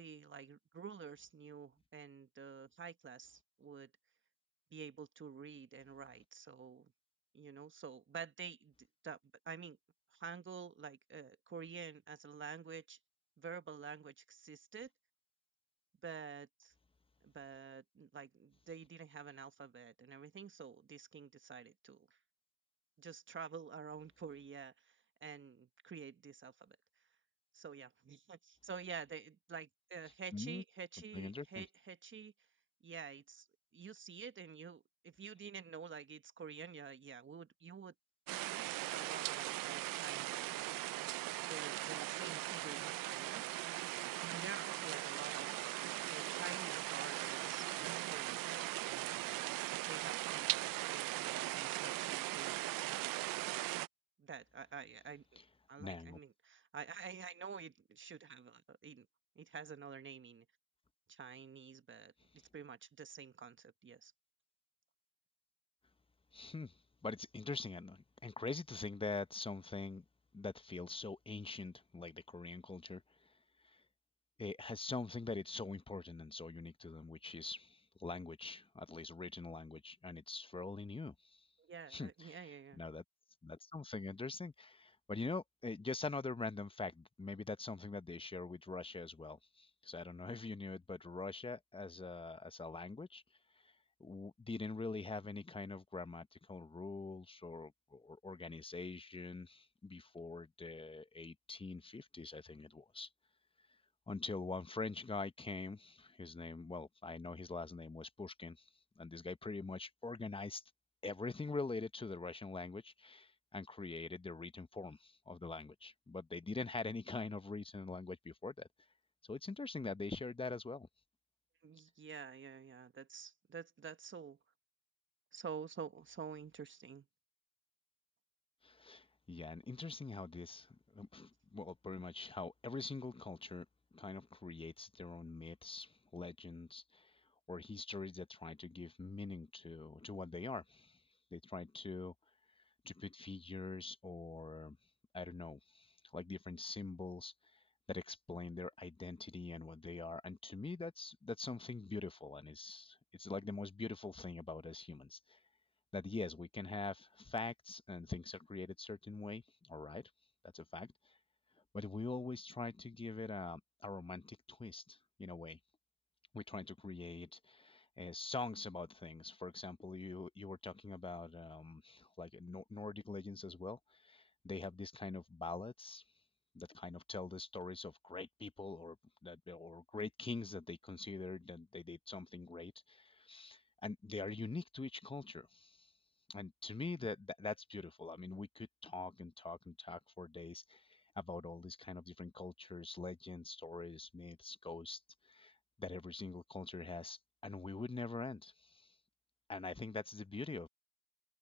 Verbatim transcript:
the like rulers knew and the high class would be able to read and write. So you know, so but they d- that, but I mean, Hangul, like uh, Korean as a language, verbal language existed, but but like they didn't have an alphabet and everything. So this king decided to just travel around Korea and create this alphabet. So yeah, so yeah, they like uh, Mm, Hechi, something Hechi, interesting. He- Hechi. Yeah, it's you see it, and you if you didn't know like it's Korean, yeah, yeah, we would you would recognize like kind of the the same figures as Korean. And there are also like a lot of uh, Chinese gardens in Korea. Um, they have some very interesting history too. That I I I, I like. I Man, mean, I, I I know it should have a, in it has another name in Chinese, but it's pretty much the same concept. Yes. hmm, but it's interesting and, and crazy to think that something that feels so ancient, like the Korean culture, it has something that it's so important and so unique to them, which is language, at least written language, and it's fairly new. Yeah. uh, Yeah. Yeah. Yeah. Now that's that's something interesting. But you know, uh, just another random fact. Maybe that's something that they share with Russia as well. So I don't know if you knew it, but Russia as a as a language w- didn't really have any kind of grammatical rules or, or organization before the eighteen fifties, I think it was. Until one French guy came, his name, well, I know his last name was Pushkin, and this guy pretty much organized everything related to the Russian language and created the written form of the language. But they didn't had any kind of written language before that. So it's interesting that they shared that as well. Yeah. Yeah. Yeah. That's that's that's so so so so interesting. Yeah, and interesting how this, um, well, pretty much how every single culture kind of creates their own myths, legends, or histories that try to give meaning to to what they are. They try to to put figures or I don't know, like different symbols that explain their identity and what they are. And to me, that's that's something beautiful, and it's it's like the most beautiful thing about us humans. That yes, we can have facts and things are created certain way. All right, that's a fact. But we always try to give it a, a romantic twist in a way. We try to create uh, songs about things. For example, you you were talking about um, like Nor- Nordic legends as well. They have this kind of ballads that kind of tell the stories of great people or that or great kings that they considered that they did something great, and they are unique to each culture. And to me, that, that that's beautiful. I mean, we could talk and talk and talk for days about all these kind of different cultures, legends, stories, myths, ghosts that every single culture has, and we would never end. And I think that's the beauty of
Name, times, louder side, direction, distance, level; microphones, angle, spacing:
voice 1, 0.0-3.9 4.7-6.9 7.3-8.7 9.0-9.2 9.5-9.8 10.1-13.0 13.4-14.9 16.0-16.7 17.2-22.2 23.0-26.8 27.5-32.3 32.8-33.5 33.7-37.9 38.3-40.7 41.5-43.4 44.3-45.6 46.1-49.6 49.9-52.6 54.2-55.4 55.7-59.1 59.3-60.5 61.1-62.1 62.5-64.1 81.6-82.8 121.6-124.4 125.3-127.1, right 6 dB, 30° right, 1.4 m, -49 dB
voice 2, 30.3-30.6 31.1-31.6 55.8-56.2 66.3-70.0 70.3-73.4 73.6-73.8 74.4-81.5 81.9-83.0 83.4-93.2 93.5-103.1 104.1-108.7 109.0-110.6 111.0-118.7 119.3-120.9 128.6-133.7 133.9-137.2 137.5-141.0 141.3-142.1 142.6-144.8 145.1-155.4 155.9-160.1 160.5-161.2 161.7-165.6 166.3-176.0 176.5-179.0 179.2-185.9 186.3-198.9 199.5-200.7, left 3 dB, 15° left, 0.9 m, -45 dB
sound 1, 38.3-53.9, right 18 dB, 55° right, 0.5 m, -39 dB
supercardioid pair, 90°, 41 cm